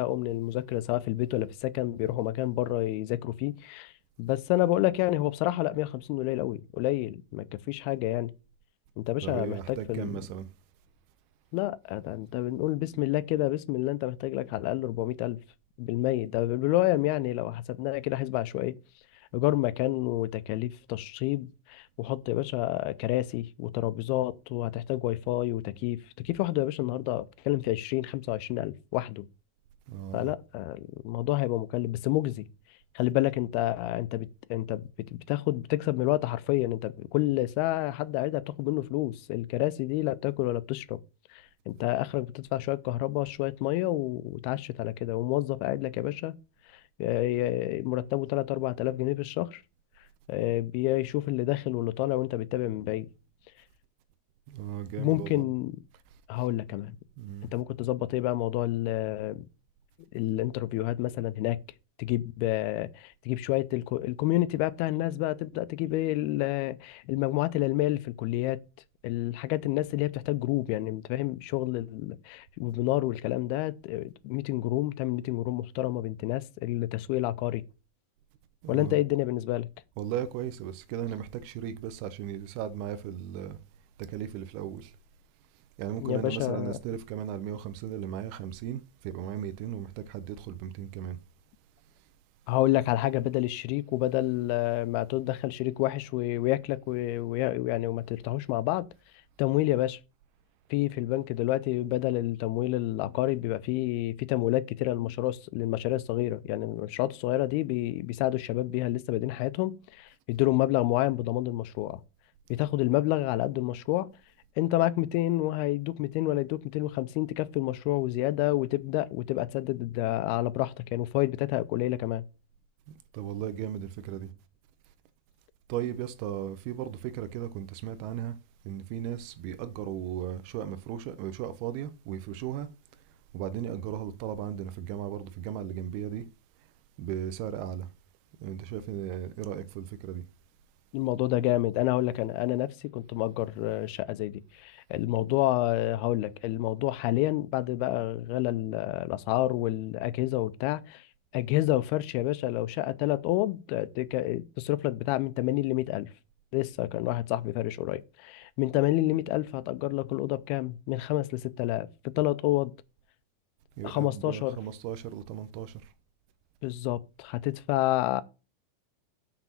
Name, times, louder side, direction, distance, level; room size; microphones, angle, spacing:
voice 1, 0.0-3.9 4.2-8.3 9.0-10.1 11.5-15.4 15.8-18.8 19.3-26.0 26.3-29.3 30.1-32.5 33.0-41.0 41.3-46.3 47.0-49.6 50.3-53.1 55.0-55.7 56.3-57.0 57.5-59.4 60.1-61.6 62.0-68.6 69.0-77.6 78.7-79.7 86.0-86.8 92.5-98.9 99.4-100.0 100.7-112.0 112.5-114.1 114.6-122.2 140.9-151.0 151.3-156.1 156.5-162.7 163.8-164.6 166.6-168.2, left 16 dB, 90° left, 2.6 m, -29 dB
voice 2, 9.2-10.5 29.9-30.3 54.5-55.5 56.4-56.5 57.2-57.5 78.6-79.0 80.0-83.6 84.0-85.0 85.8-91.2 123.1-124.3 125.7-128.4 128.6-132.7 133.3-136.3 137.0-137.9 138.4-140.3 163.8-165.9, right 10 dB, 85° right, 2.7 m, -36 dB
6.6 x 6.1 x 5.9 m
omnidirectional pair, 4.4 m